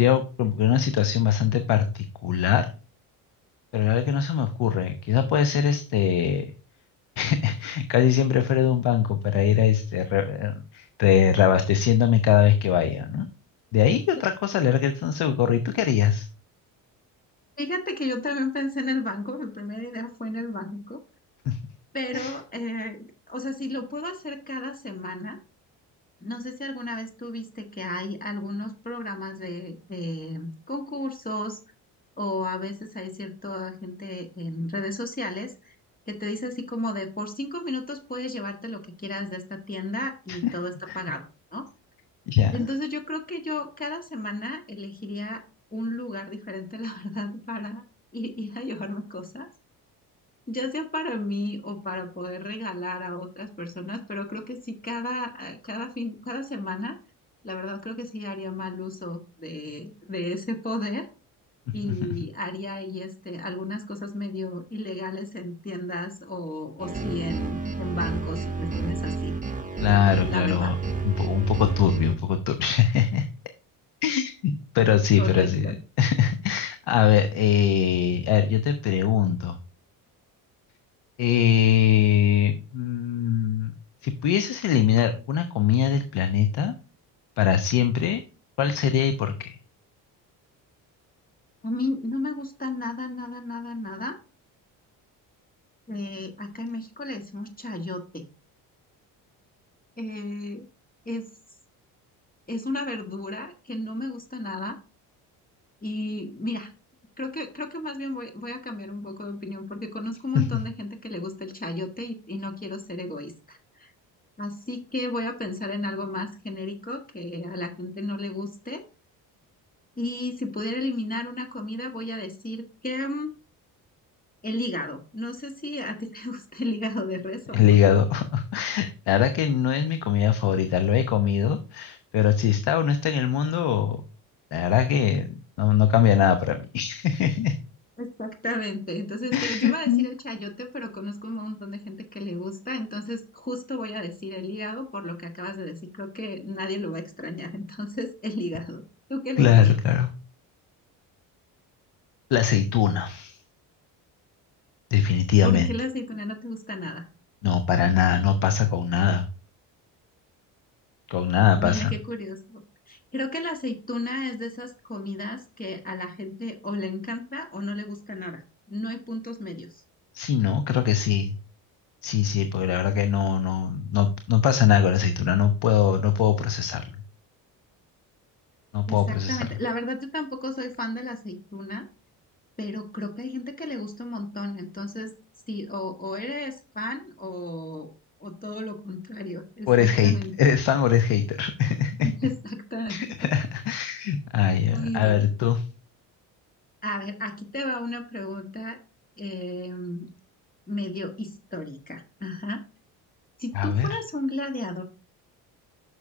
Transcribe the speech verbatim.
Sería como que una situación bastante particular, pero la verdad que no se me ocurre. Quizás puede ser este, casi siempre fuera de un banco para ir a este, re- re- reabasteciéndome cada vez que vaya, ¿no? De ahí otra cosa, la verdad que no se me ocurre. ¿Y tú qué harías? Fíjate que yo también pensé en el banco, mi primera idea fue en el banco, pero, eh, o sea, si lo puedo hacer cada semana, no sé si alguna vez tú viste que hay algunos programas de, de concursos o a veces hay cierta gente en redes sociales que te dice así como de por cinco minutos puedes llevarte lo que quieras de esta tienda y todo está pagado, ¿no? Ya. Entonces yo creo que yo cada semana elegiría un lugar diferente, la verdad, para ir, ir a llevarme cosas, ya sea para mí o para poder regalar a otras personas, pero creo que sí cada, eh, cada fin, cada semana, la verdad creo que sí haría mal uso de, de ese poder y haría ahí este, algunas cosas medio ilegales en tiendas o, o sí en, en bancos y cuestiones así, Claro, la verdad. claro. Un poco, un poco turbio, un poco turbio. Pero sí, pero sí. Correcto. A ver, eh, a ver, yo te pregunto. eh, mm, si pudieses eliminar una comida del planeta para siempre, ¿cuál sería y por qué? A mí no me gusta nada, nada, nada, nada. Eh, acá en México le decimos chayote. Eh, es, es una verdura que no me gusta nada. Y mira, creo que, creo que más bien voy, voy a cambiar un poco de opinión porque conozco un montón de gente que le gusta el chayote y, y no quiero ser egoísta. Así que voy a pensar en algo más genérico que a la gente no le guste. Y si pudiera eliminar una comida, voy a decir que mm, el hígado. No sé si a ti te gusta el hígado de res o El no. hígado. La verdad que no es mi comida favorita, lo he comido, pero si está o no está en el mundo, la verdad que no, no cambia nada para mí. Exactamente. Entonces, yo yo iba a decir el chayote, pero conozco un montón de gente que le gusta, entonces justo voy a decir el hígado por lo que acabas de decir. Creo que nadie lo va a extrañar, entonces el hígado. ¿Tú qué Claro, elegirías? claro. La aceituna, ¿Por qué la definitivamente. aceituna no te gusta nada? No, para nada, no pasa con nada. Con nada Mira pasa. qué curioso. Creo que la aceituna es de esas comidas que a la gente o le encanta o no le gusta nada. No hay puntos medios. Sí, no, creo que sí. Sí, sí, porque la verdad que no, no, no, no pasa nada con la aceituna, no puedo, no puedo procesarlo. No puedo Exactamente. procesarlo. La verdad yo tampoco soy fan de la aceituna, pero creo que hay gente que le gusta un montón. Entonces, sí, o, o eres fan o, o todo lo contrario. O eres hate, Exactamente. eres fan o eres hater. Exactamente. Ay, Muy a bien. ver tú. A ver, aquí te va una pregunta eh, medio histórica. Ajá. Si A tú ver. fueras un gladiador,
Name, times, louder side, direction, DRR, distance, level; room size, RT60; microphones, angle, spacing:
voice 1, 0.0-2.7 3.7-6.5 7.2-13.3 13.7-16.3 21.5-21.6 22.1-22.3 40.3-40.5 40.9-41.0 42.3-42.6 61.8-61.9 69.8-70.7 71.0-73.3 74.0-79.6 81.2-83.7 84.0-86.7 87.4-88.2 88.6-89.6 110.3-110.6 127.5-134.0 134.5-135.3 135.6-137.5 139.3-140.1 149.4-150.1 152.3-153.4 154.9-155.7 157.4-159.3 161.1-161.9 170.1-171.4 172.0-176.8 178.7-179.5 189.7-192.1 192.9-195.6 203.5-203.9, left 9 dB, 55° left, 9 dB, 1.0 m, -22 dB
voice 2, 17.6-21.0 21.9-25.4 26.2-31.6 32.2-35.8 36.1-41.6 42.5-45.4 45.7-47.8 48.1-49.5 50.5-57.0 57.4-61.1 61.7-69.4 70.2-70.7 75.2-75.8 91.6-94.2 95.9-98.3 100.0-100.7 101.1-101.3 102.5-104.8 105.8-106.7 107.2-113.9 114.4-118.8 120.0-123.3 124.4-127.8 138.0-148.8 149.1-149.7 155.4-157.0 161.6-168.4 168.7-169.8 178.9-181.8 182.6-185.1 185.5-187.9 188.2-190.3 192.0-193.1 194.6-195.3 196.8-198.8 199.2-200.1 200.7-202.6 203.4-204.8, left 2 dB, 20° left, 5 dB, 1.7 m, -33 dB
sound 1, 66.8-72.2, right 4 dB, 15° right, 1.3 m, -30 dB
7.0 x 6.3 x 3.6 m, 0.34 s
hypercardioid pair, 60°, 47 cm